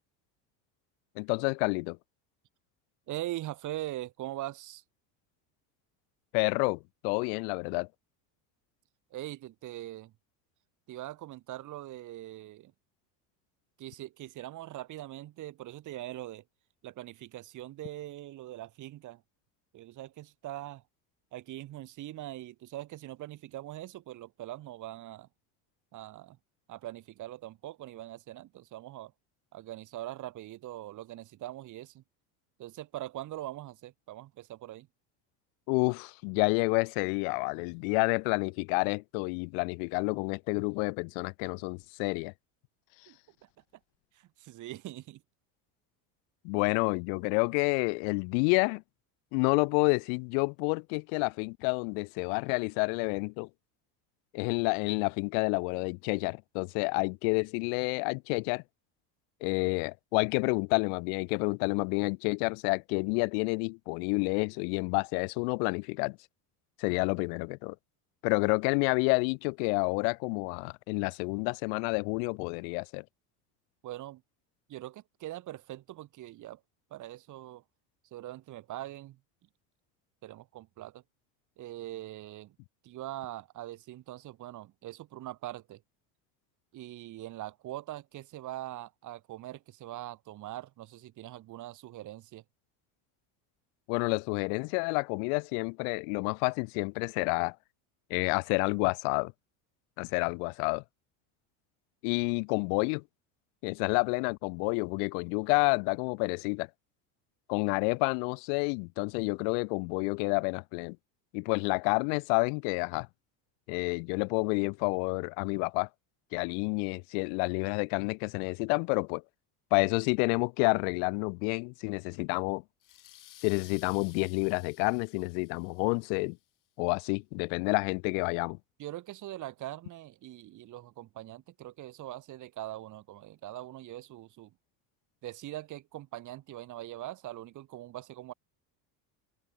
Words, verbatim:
Entonces, Carlito, Hey, Jafé, ¿cómo vas? perro, todo bien, la verdad. Hey, te, te, te iba a comentar lo de que, hici- que hiciéramos rápidamente, por eso te llamé lo de la planificación de lo de la finca. Porque tú sabes que eso está aquí mismo encima y tú sabes que si no planificamos eso, pues los pelados no van a, a, a planificarlo tampoco, ni van a hacer nada. Entonces vamos a, a organizar ahora rapidito lo que necesitamos y eso. Entonces, ¿para cuándo lo vamos a hacer? Vamos a empezar por ahí. Uf, ya llegó ese día, ¿vale? El día de planificar esto y planificarlo con este grupo de personas que no son serias. Sí. Bueno, yo creo que el día no lo puedo decir yo porque es que la finca donde se va a realizar el evento es en la, en la finca del abuelo de Chechar. Entonces hay que decirle a Chechar, eh, o hay que preguntarle más bien, hay que preguntarle más bien a Chechar, o sea, qué día tiene disponible eso y en base a eso uno planificarse. Sería lo primero que todo. Pero creo que él me había dicho que ahora como a- en la segunda semana de junio podría ser. Bueno, yo creo que queda perfecto porque ya para eso seguramente me paguen, tenemos con plata. Eh, te iba a decir entonces, bueno, eso por una parte. Y en la cuota, ¿qué se va a comer, qué se va a tomar? No sé si tienes alguna sugerencia. Bueno, la sugerencia de la comida siempre, lo más fácil siempre será eh, hacer algo asado, hacer algo asado. Y con bollo, esa es la plena con bollo, porque con yuca da como perecita. Con arepa no sé, y entonces yo creo que con bollo queda apenas pleno. Y pues la carne, saben que, ajá, eh, yo le puedo pedir en favor a mi papá que aliñe si- las libras de carne que se necesitan, pero pues para eso sí tenemos que arreglarnos bien si necesitamos, si necesitamos diez libras de carne, si necesitamos once o así, depende de la gente que vayamos. Yo creo que eso de la carne y, y los acompañantes, creo que eso va a ser de cada uno, como que cada uno lleve su, su, decida qué acompañante y vaina va a llevar, o sea, lo único en común va a ser como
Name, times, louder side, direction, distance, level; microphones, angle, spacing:
voice 1, 1.1-2.0 6.3-7.9 35.7-42.3 46.4-48.8 49.3-53.5 54.3-58.6 59.4-66.2 66.8-67.7 68.2-73.0 93.9-97.5 98.1-99.3 100.0-100.8 102.0-103.0 103.6-106.7 107.5-111.0 111.3-113.1 113.7-115.9 116.3-119.2 119.7-122.6 123.4-126.4 126.8-128.6, left 40 dB or more, 70° left, 1.6 m, -29 dB
voice 2, 3.1-4.8 9.1-10.1 10.9-12.7 13.8-16.4 16.8-19.2 19.7-20.8 21.3-25.3 25.9-26.4 26.7-29.1 29.5-32.0 32.6-34.9 43.1-43.5 44.1-45.2 73.8-74.2 74.7-76.6 76.9-77.6 78.1-79.2 80.2-81.0 81.6-82.6 82.8-85.8 86.7-92.4 128.8-134.5 135.2-138.3, right 15 dB, 40° right, 1.8 m, -42 dB
sound 1, 122.8-126.2, left 14 dB, 45° left, 7.2 m, -55 dB
cardioid pair, 140°, 44 cm